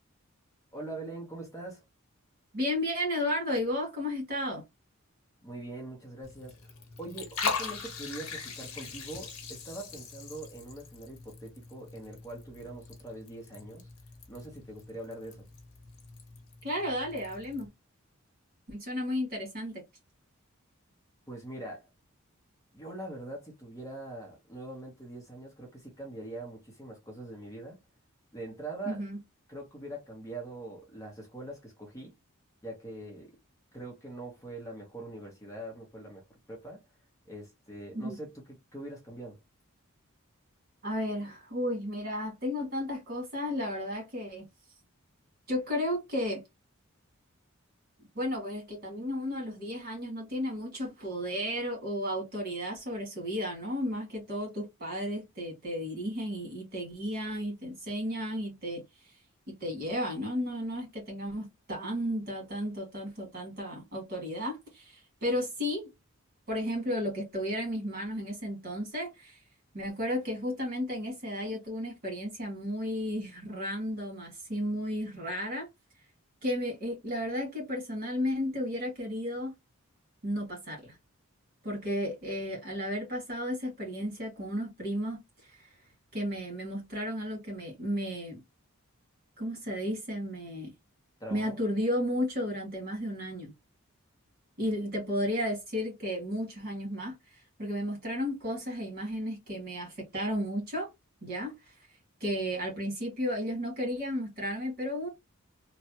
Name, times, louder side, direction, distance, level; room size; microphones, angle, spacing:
voice 1, 0.7-1.8 5.4-6.7 7.0-13.9 14.3-15.5 21.3-21.9 22.7-27.8 28.3-29.0 29.5-32.1 32.6-33.3 33.7-36.8 37.2-38.3 38.7-39.4 91.2-91.6, right 2 dB, 15° left, 0.9 m, -43 dB
voice 2, 2.5-4.6 16.6-17.7 18.7-19.8 28.9-29.2 37.9-38.2 40.8-44.5 45.5-46.4 48.2-58.8 59.5-65.9 66.5-69.4 69.7-75.7 76.4-79.5 80.2-81.0 81.6-85.2 86.1-88.4 89.4-90.7 91.3-93.5 94.6-97.1 97.6-100.9 101.2-101.5 102.2-105.1, equal, 45° right, 1.8 m, -33 dB
Liquid, 6.2-17.7, left 5 dB, 90° left, 0.9 m, -41 dB
3.2 x 2.2 x 2.8 m
head